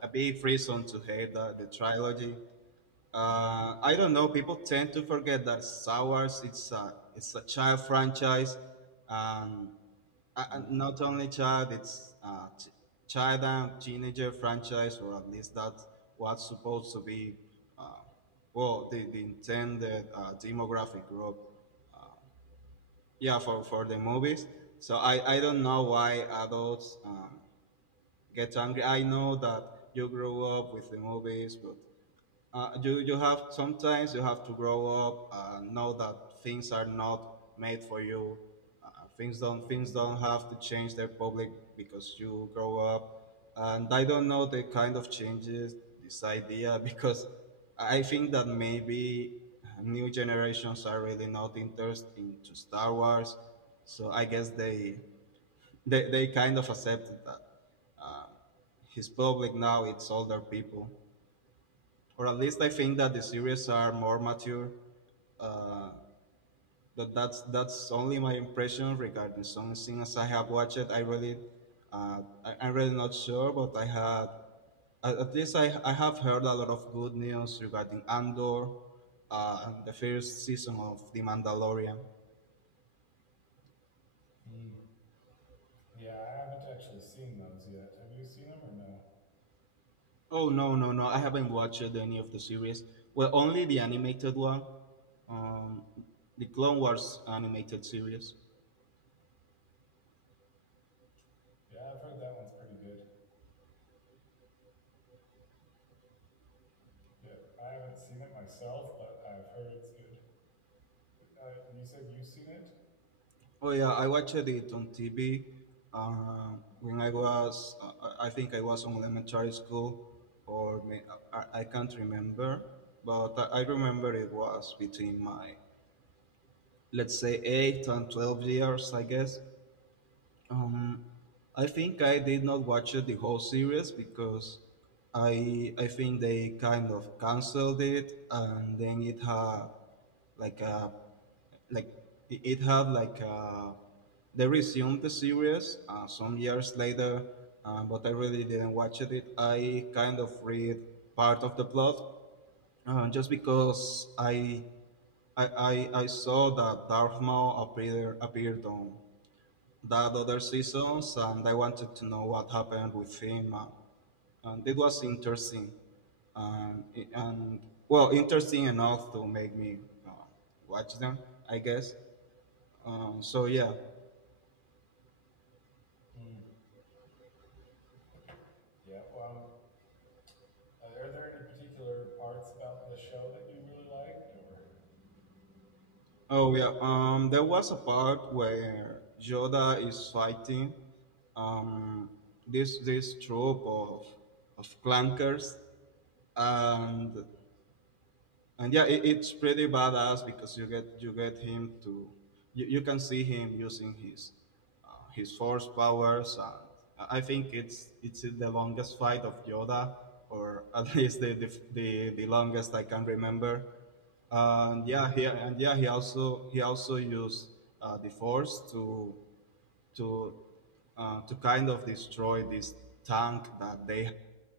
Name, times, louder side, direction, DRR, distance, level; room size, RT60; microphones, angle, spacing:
voice 1, 0.0-2.4 3.1-8.5 9.1-9.7 10.4-12.7 13.1-15.7 16.2-17.3 17.8-18.0 18.5-21.3 21.9-22.1 23.2-24.4 24.8-27.4 28.3-29.6 29.9-31.7 32.5-36.2 36.4-37.2 37.6-38.4 38.8-43.0 43.6-45.7 46.0-47.2 47.8-49.3 49.6-53.3 53.9-55.0 55.9-57.4 58.0-58.3 58.9-60.9 62.2-64.7 65.4-66.0 67.0-71.4 71.9-74.3 75.0-78.7 79.3-82.0 90.3-92.8 93.2-94.6 95.3-95.8 96.4-98.3 113.6-115.4 115.9-119.9 120.5-122.6 123.0-125.5 126.9-129.4 130.5-131.0 131.5-134.6 135.1-138.0 138.3-139.7 140.4-140.9 141.7-141.8 142.3-143.7 144.3-147.2 147.6-150.8 151.2-152.0 152.9-154.6 155.4-159.0 159.8-163.7 164.4-165.7 166.3-167.6 167.9-169.8 170.0-170.3 170.7-171.2 171.5-171.9 172.8-173.8 177.2-177.3 186.3-190.7 191.4-192.1 192.5-194.0 194.6-195.5 196.4-197.2 198.6-202.1 202.5-204.3 204.9-206.6 207.0-209.9 210.3-213.6 214.3-217.5 217.8-219.2 220.0-220.4 221.0-222.7 223.0-224.1, right 5 dB, 40° right, 10 dB, 0.7 m, -31 dB
voice 2, 10.5-10.9 39.6-40.0 84.4-84.8 85.9-89.0 101.7-103.1 106.9-110.2 111.2-112.7 116.7-116.9 159.7-159.8 176.1-176.5 178.1-178.4 178.8-179.5 180.3-180.4 180.8-186.3 214.6-214.9, equal, 5° left, 1 dB, 6.0 m, -48 dB
24.0 x 20.0 x 8.3 m, 1.3 s
omnidirectional pair, 1.9 m